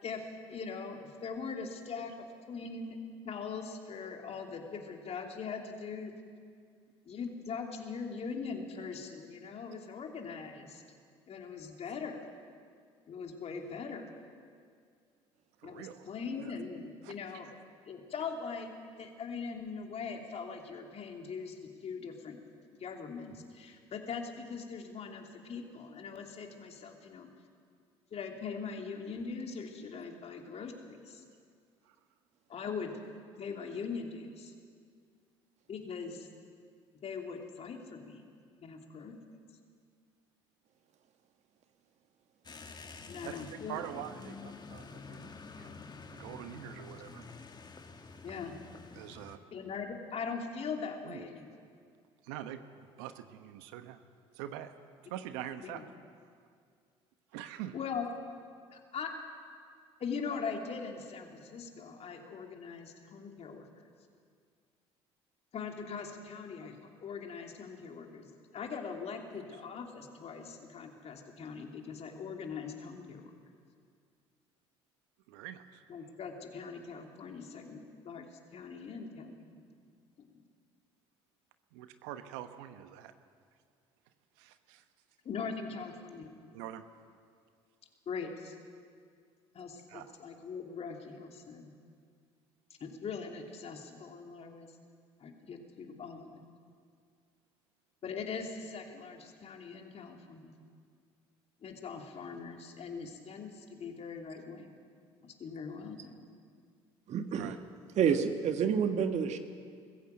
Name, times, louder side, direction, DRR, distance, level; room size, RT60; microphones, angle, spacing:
voice 1, 0.0-3.0 3.2-6.1 7.1-10.8 11.3-12.2 13.1-14.1 15.6-17.5 17.9-18.7 19.0-22.4 22.8-27.3 28.1-31.2 32.5-32.9 33.4-34.5 35.7-36.3 37.0-38.2 38.6-39.4 43.1-44.0 48.2-48.6 49.5-51.6 55.6-55.8 57.7-58.1 58.7-59.1 60.0-63.7 65.5-68.3 68.5-73.3 75.9-79.7 85.2-86.3 88.1-88.6 89.5-91.7 92.8-94.7 95.2-96.5 98.0-100.6 101.6-104.7 105.2-106.2, left 5 dB, 50° left, 2 dB, 2.9 m, -41 dB
voice 2, 15.6-16.1 16.4-16.5 17.0-17.1 31.9-32.0 43.2-45.8 46.1-47.2 48.9-49.4 51.1-51.3 52.2-52.6 53.0-54.0 54.3-54.7 55.1-55.8 57.3-57.8 75.3-75.8 81.7-83.1 84.4-84.8 86.5-86.8 89.9-90.1 107.3-107.6 108.1-108.2, right 12 dB, 75° right, 10 dB, 1.1 m, -44 dB
sound 1, 42.4-49.4, left 4 dB, 30° left, 1.7 m, -49 dB
voice 3, 107.1-107.5 108.0-109.4, right 7 dB, 55° right, 7 dB, 1.6 m, -28 dB
21.5 x 15.0 x 8.1 m, 2.2 s
hypercardioid pair, 55°, 14 cm